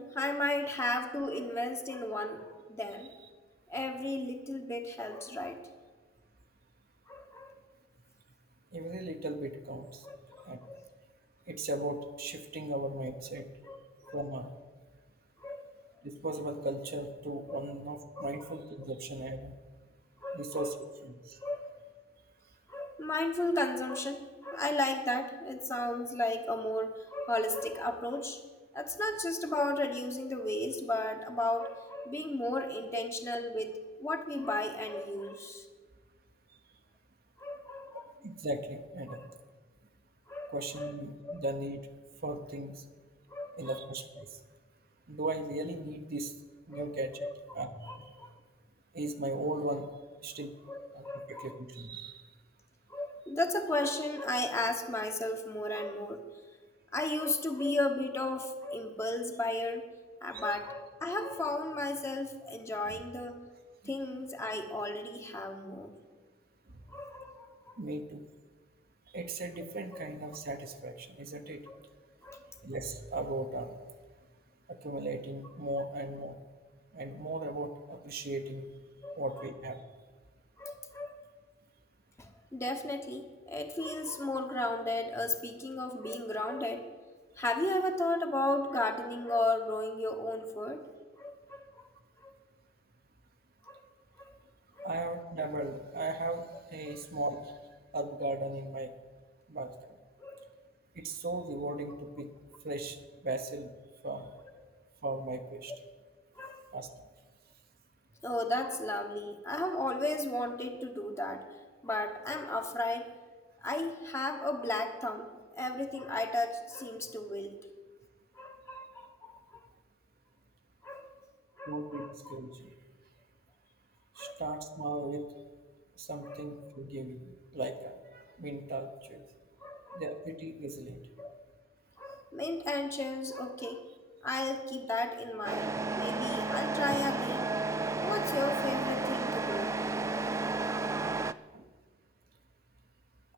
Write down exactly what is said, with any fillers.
I might have to invest in one then. Every little bit helps, right? Every little bit counts. And it's about shifting our mindset from a disposable culture to one of mindful consumption and resource efficiency. Mindful consumption. I like that. It sounds like a more holistic approach. It's not just about reducing the waste, but about being more intentional with what we buy and use. Exactly. And uh, question the need for things in the first place. Do I really need this new gadget? Or is my old one still uh, perfectly functional? That's a question I ask myself more and more. I used to be a bit of impulse buyer, uh, but I have found myself enjoying the things I already have more. Me too. It's a different kind of satisfaction, isn't it? Less about uh, accumulating more and more, and more about appreciating what we have. Definitely, it feels more grounded. Uh, speaking of being grounded, have you ever thought about gardening or growing your own food? I have dabbled. I have a small herb garden in my balcony. It's so rewarding to pick fresh basil from for my quest pasta. Oh, that's lovely. I have always wanted to do that, but I'm afraid I have a black thumb. Everything I touch seems to wilt. Don't be discouraged. Start small with something forgiving like a mint or cheese. They're pretty resilient. Mint and chives, okay. I'll keep that in mind. Maybe I'll try again. What's your favorite thing to do?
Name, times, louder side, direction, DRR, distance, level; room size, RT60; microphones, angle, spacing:
voice 1, 0.0-3.1 3.7-5.6 7.1-7.5 10.0-10.8 13.6-13.8 14.0-14.2 15.4-15.7 17.5-17.6 18.2-18.3 20.2-20.7 21.4-21.7 22.7-28.4 28.7-35.7 37.4-38.0 39.1-39.3 40.3-40.9 41.2-41.4 43.3-43.8 46.7-47.6 47.9-48.3 50.7-51.5 52.9-56.2 56.9-59.8 60.2-63.4 63.8-65.9 66.9-67.8 69.9-70.0 71.7-71.8 72.2-72.4 79.0-79.2 80.6-81.2 82.2-86.8 87.4-90.8 91.2-91.6 92.2-92.3 93.6-93.8 94.3-94.4 94.8-94.9 96.9-97.0 100.2-100.5 106.3-106.7 108.2-111.4 111.8-113.1 113.6-115.3 115.5-117.5 118.4-119.4 120.8-121.1 121.6-122.1 124.2-124.4 126.2-126.7 129.6-130.0 131.2-131.4 132.0-133.8 134.2-137.5 138.0-139.8 140.1-140.4, left 1 dB, 15° left, 4 dB, 1.3 m, -34 dB
voice 2, 8.7-10.0 10.5-10.6 11.5-13.4 14.1-14.5 16.0-19.5 20.3-20.8 21.0-21.4 38.2-39.2 40.5-41.8 42.2-42.7 43.6-44.3 45.1-46.3 46.7-47.3 47.5-47.9 48.9-49.9 50.2-50.5 50.9-52.2 60.3-60.4 62.9-63.0 63.8-63.9 67.8-68.2 69.1-71.6 72.6-73.7 74.7-76.4 76.9-78.7 79.1-79.8 94.8-97.5 97.9-98.9 99.5-99.7 101.0-102.3 102.6-103.0 103.2-103.7 104.0-104.3 105.0-105.7 106.7-106.9 121.7-122.7 124.2-125.2 126.0-129.2 129.9-131.0 141.5-141.6, right 2 dB, 55° right, 6 dB, 1.1 m, -37 dB
Truck, 135.5-141.3, right 3 dB, 15° right, 0.3 m, -32 dB
12.5 x 10.5 x 7.9 m, 1.4 s
head